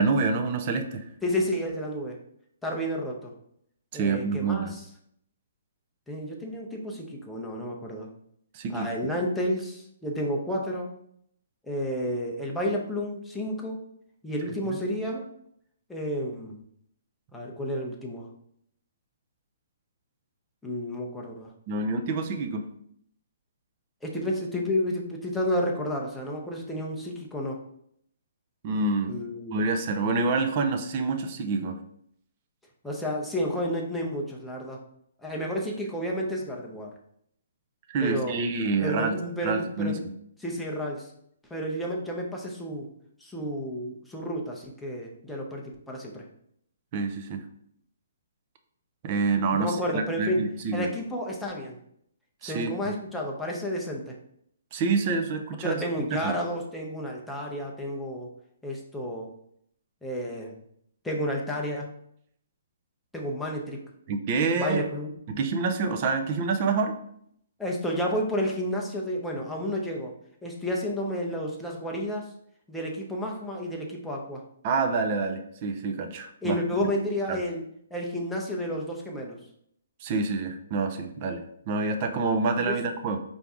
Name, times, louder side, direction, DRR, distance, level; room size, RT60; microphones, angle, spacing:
voice 1, 0.0-1.0 3.9-4.7 8.5-8.9 21.7-22.7 28.6-29.1 29.5-31.8 37.9-39.2 39.4-40.0 46.9-47.4 49.0-50.9 52.4-52.9 54.7-55.8 56.1-56.4 64.1-64.8 65.3-66.9 74.6-76.9 77.3-77.4 80.0-83.2, right 4 dB, 35° right, 6 dB, 0.5 m, -27 dB
voice 2, 1.2-2.2 2.6-3.3 3.9-4.8 6.1-8.1 8.7-10.9 11.7-13.8 14.2-15.2 15.9-16.6 17.3-18.3 20.6-21.5 24.0-27.6 29.1-29.6 32.8-34.8 35.2-36.9 38.0-38.4 38.8-40.0 40.4-41.1 41.5-42.9 43.2-46.2 49.6-50.4 50.7-51.8 52.4-54.1 55.6-58.3 58.6-59.3 60.0-60.5 61.0-61.9 63.1-63.8 64.5-65.1 67.6-70.1 70.4-72.3 72.7-74.4 76.4-77.6 77.9-79.4 82.6-82.8, equal, 5° left, -2 dB, 0.6 m, -31 dB
4.5 x 2.7 x 3.5 m, 0.70 s
hypercardioid pair, 155°, 0 cm